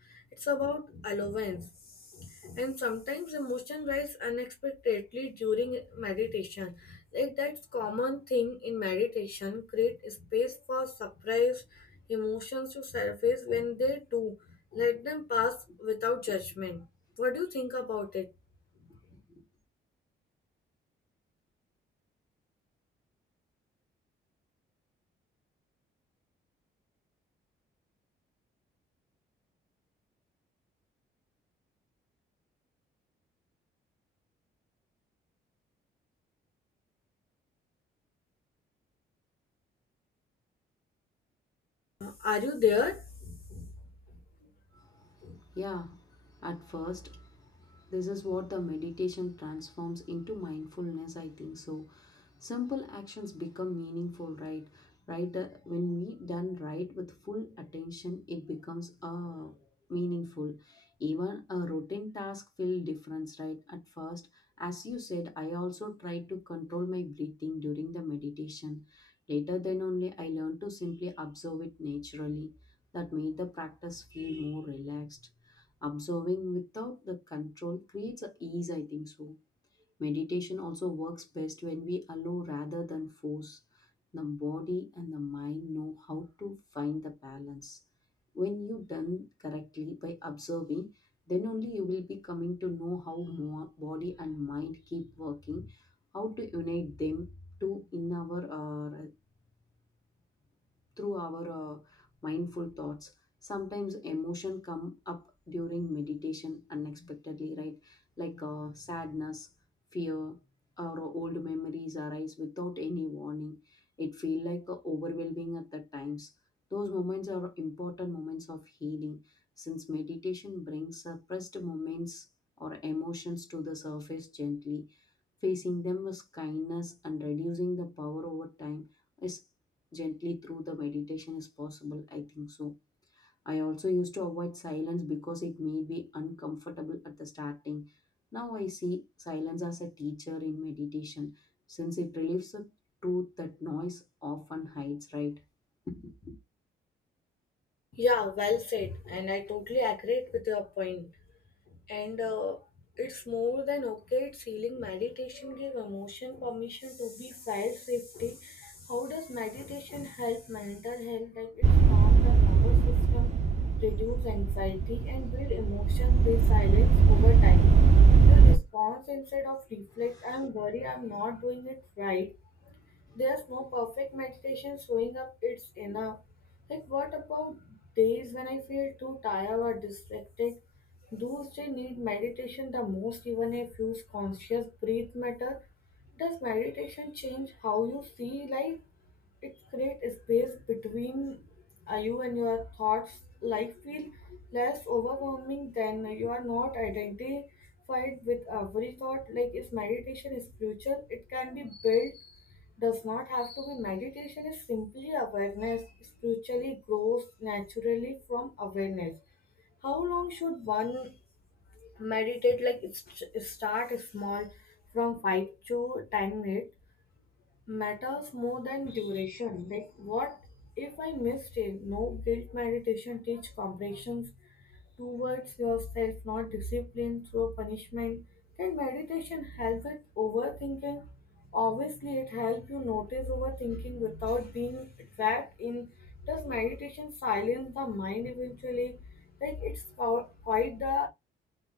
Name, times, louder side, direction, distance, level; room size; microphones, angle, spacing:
voice 1, 0.0-1.7 2.1-14.3 14.7-16.8 17.2-18.3 42.0-43.7 45.2-45.4 147.9-151.1 151.9-152.6 153.0-163.3 163.6-167.7 168.3-172.3 173.1-176.2 176.7-177.6 178.0-180.6 181.1-185.6 186.2-188.8 189.4-191.4 191.9-197.4 197.9-202.3 202.8-209.2 209.8-211.2 212.0-214.6 214.9-216.7 217.7-220.4 220.8-224.3 225.0-228.2 228.6-231.0 231.5-235.9 236.3-239.0 239.4-241.1, left 5 dB, 50° left, 1.2 m, -33 dB
voice 2, 44.7-45.1 45.5-46.0 46.3-59.6 59.9-64.3 64.6-72.5 72.9-75.2 75.5-79.4 80.0-83.6 84.1-87.8 88.3-90.9 91.3-95.8 96.1-97.3 97.6-99.1 101.0-103.1 103.4-109.5 109.9-110.4 110.8-116.3 116.7-119.2 119.6-122.3 122.6-124.8 125.4-128.8 129.2-129.4 129.9-132.7 133.2-137.8 138.3-141.3 141.7-142.7 143.0-145.4 145.9-146.3 170.0-170.4 173.1-173.2 218.9-219.4, left 3 dB, 20° left, 1.5 m, -37 dB
sound 1, 161.6-168.6, right 5 dB, 35° right, 0.5 m, -20 dB
3.7 x 2.1 x 3.6 m
cardioid pair, 90°, 20 cm